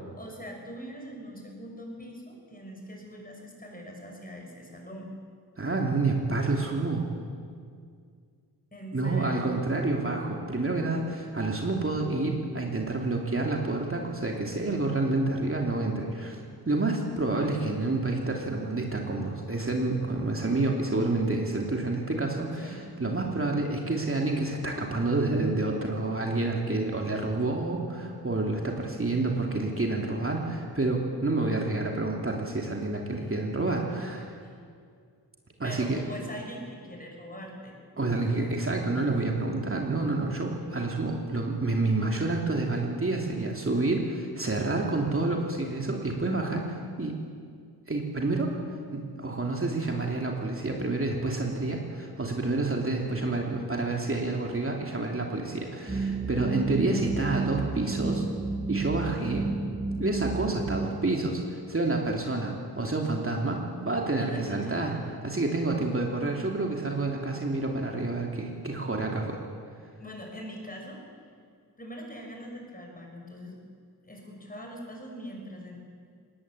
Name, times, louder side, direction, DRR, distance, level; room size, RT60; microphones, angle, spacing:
voice 1, 0.2-5.1 8.7-9.5 22.6-22.8 33.1-33.2 34.4-34.6 35.6-37.7 64.2-65.0 65.3-65.4 66.1-66.2 70.0-71.0 71.8-73.6 74.0-75.8, equal, 20° left, 0 dB, 6.2 m, -42 dB
voice 2, 5.6-7.1 8.9-16.4 16.7-34.3 35.6-36.0 38.0-47.2 47.9-48.5 48.9-58.3 58.7-59.5 60.0-65.0 65.2-69.4, right 2 dB, 35° right, 0 dB, 2.8 m, -28 dB
sound 1, 55.9-60.9, right 3 dB, 15° right, 0.9 m, -31 dB
20.0 x 19.5 x 8.5 m, 2.2 s
wide cardioid pair, 80°, 39 cm